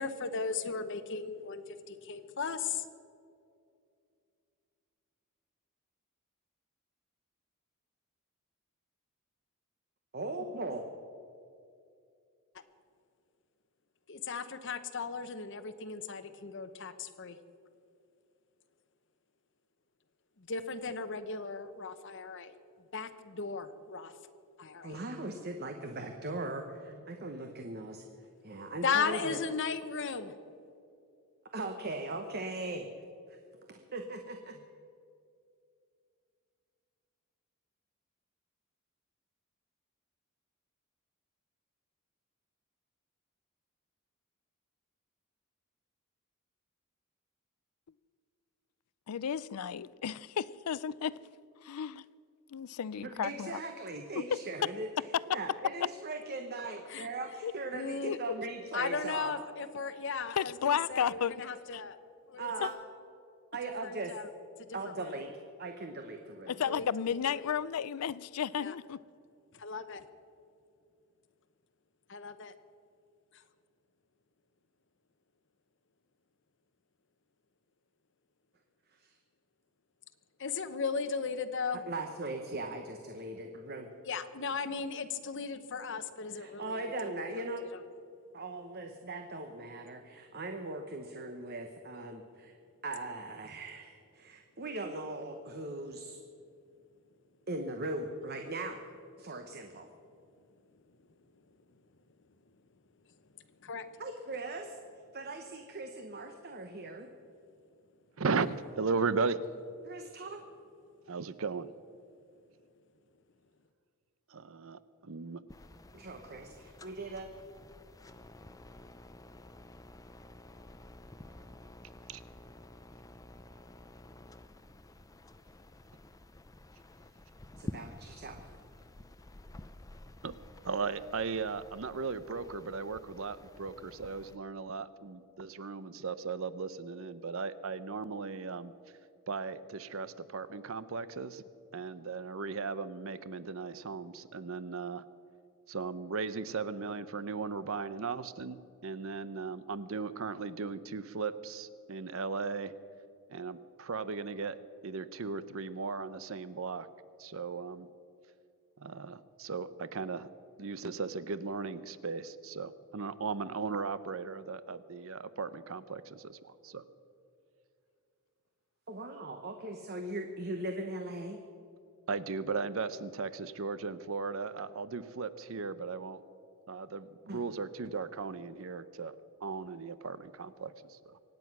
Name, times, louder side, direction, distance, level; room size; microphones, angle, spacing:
voice 1, 0.0-2.9 14.1-17.4 20.4-22.5 22.9-24.1 24.6-25.0 28.8-30.3 56.9-57.1 57.7-58.2 58.7-62.0 62.3-62.7 63.6-64.3 64.6-65.1 66.6-67.5 68.6-68.7 69.5-70.0 72.1-72.5 73.3-73.4 80.4-81.8 84.0-87.3 103.7-103.8, left 5 dB, 55° left, 0.9 m, -36 dB
voice 2, 10.1-10.8 24.8-28.0 28.4-29.4 31.5-32.9 33.3-33.4 33.7-34.7 53.0-59.3 62.4-62.7 63.5-64.2 64.7-66.6 79.0-79.2 81.7-83.9 86.3-87.6 88.3-92.5 92.8-96.2 97.5-98.8 99.2-99.9 104.0-104.6 105.1-107.1 109.8-110.4 115.9-117.3 127.6-128.5 168.9-171.4 177.3-177.4, right 2 dB, 45° right, 1.0 m, -39 dB
voice 3, 49.1-51.2 51.6-52.0 52.5-53.5 54.3-54.4 57.4-57.5 58.1-58.2 60.4-61.4 61.7-61.8 62.6-62.7 66.5-69.0, left 8 dB, 90° left, 0.4 m, -33 dB
voice 4, 108.2-109.4 111.1-111.7 114.3-115.4 122.1-122.2 130.2-130.3 130.6-138.7 139.3-141.4 141.7-145.0 145.7-152.7 153.3-156.9 157.2-157.9 158.8-160.3 160.6-166.8 172.1-176.2 176.7-179.1 179.4-180.7, right 4 dB, 65° right, 0.7 m, -37 dB
sound 1, 115.5-134.4, left 1 dB, 15° left, 0.5 m, -51 dB
24.5 x 9.6 x 6.0 m
head